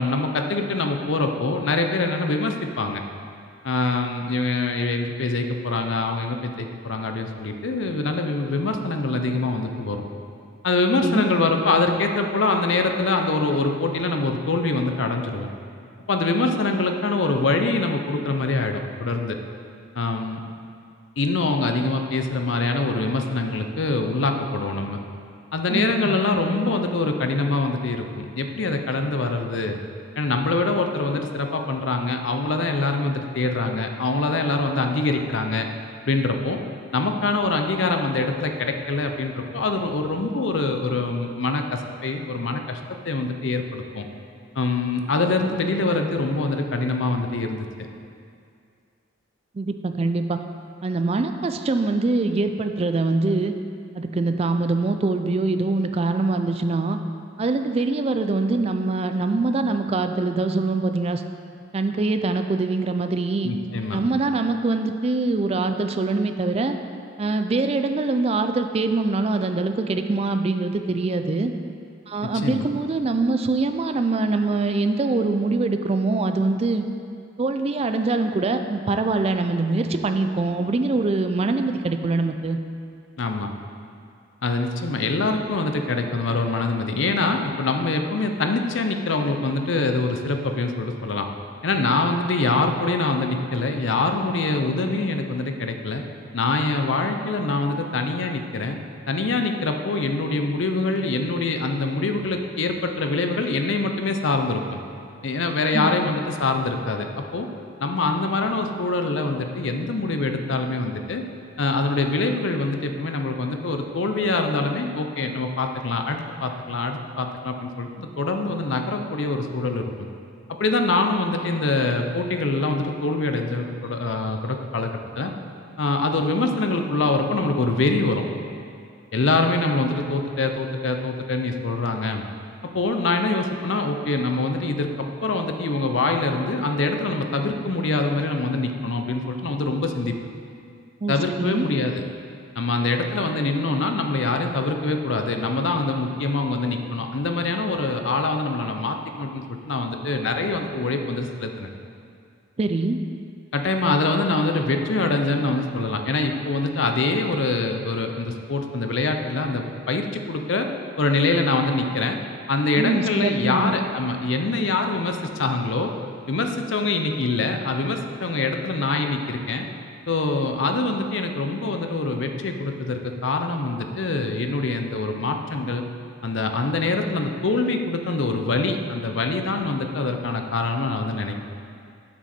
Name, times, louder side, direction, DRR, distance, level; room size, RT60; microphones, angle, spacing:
voice 1, 0.0-3.0 3.6-10.0 10.6-15.5 16.1-19.4 20.0-20.4 21.2-25.0 25.5-29.8 30.2-35.7 36.1-36.6 36.9-42.8 43.0-44.1 44.6-47.7 63.4-64.1 72.2-72.7 83.2-83.5 84.4-91.3 91.6-96.0 96.3-98.8 99.1-104.8 105.2-107.5 107.8-111.2 111.6-120.1 120.6-125.3 125.8-128.3 129.1-132.3 132.7-140.1 141.1-142.0 142.6-151.7 153.5-160.7 161.0-162.2 162.5-165.9 166.3-169.7 170.1-175.8 176.2-181.4, left 3 dB, 75° left, 6 dB, 0.6 m, -24 dB
voice 2, 25.7-26.2 49.5-50.4 50.8-53.5 53.9-57.0 57.4-61.2 61.7-63.5 63.9-66.8 67.2-71.5 72.1-76.9 77.4-82.6 105.7-105.9 141.0-141.7 152.6-153.0 162.8-163.7, right 3 dB, 30° right, 8 dB, 0.4 m, -23 dB
8.7 x 6.0 x 4.3 m, 2.3 s
head